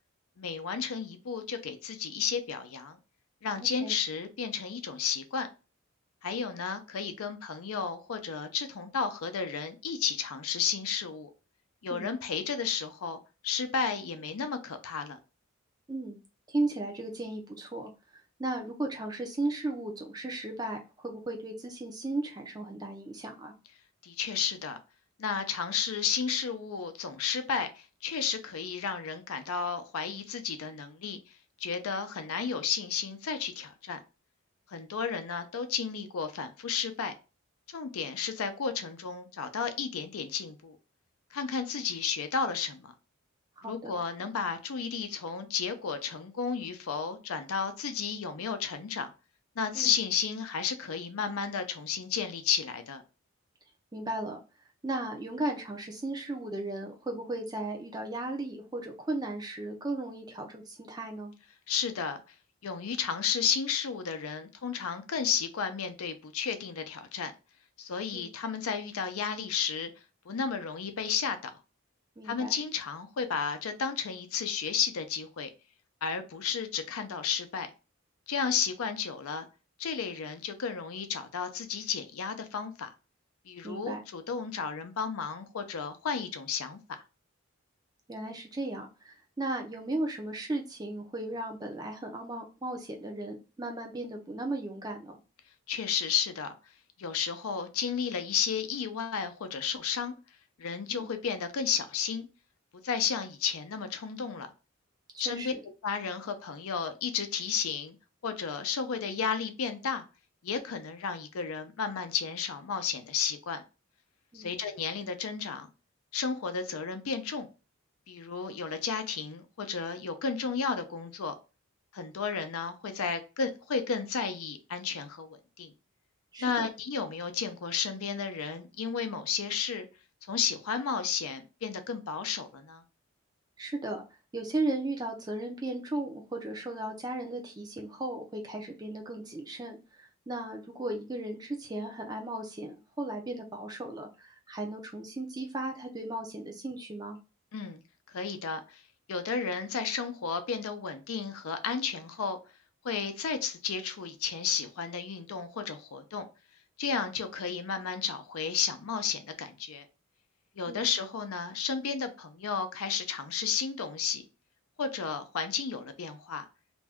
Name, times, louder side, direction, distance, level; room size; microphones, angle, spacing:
voice 1, 0.4-3.0 3.4-5.5 6.2-11.3 11.8-15.2 24.0-24.8 25.2-31.2 31.6-34.0 34.7-37.1 37.7-40.8 41.3-42.9 43.6-49.1 49.6-53.0 61.7-62.2 62.6-67.3 67.8-69.9 70.3-71.5 72.2-75.5 76.0-77.7 78.3-79.5 79.8-82.9 83.5-87.0 95.7-96.5 97.0-100.1 100.6-102.3 102.8-104.5 105.2-105.5 105.8-108.0 108.2-110.0 110.4-113.6 114.3-115.7 116.1-117.5 118.1-121.3 121.9-125.7 126.4-129.9 130.3-132.8 147.5-147.8 148.1-148.8 149.1-152.4 152.8-156.3 156.8-159.9 160.6-164.2 164.8-166.5, left 6 dB, 85° left, 0.5 m, -33 dB
voice 2, 16.5-17.9 18.4-23.5 43.6-44.0 49.7-49.9 53.9-54.4 54.8-61.3 68.1-68.3 72.2-72.5 83.6-84.0 88.1-95.2 100.9-101.1 105.1-105.5 114.3-114.5 126.3-126.7 133.6-134.0 134.3-147.2 160.7-160.8, right 2 dB, 20° right, 0.4 m, -36 dB
2.6 x 2.2 x 3.4 m
head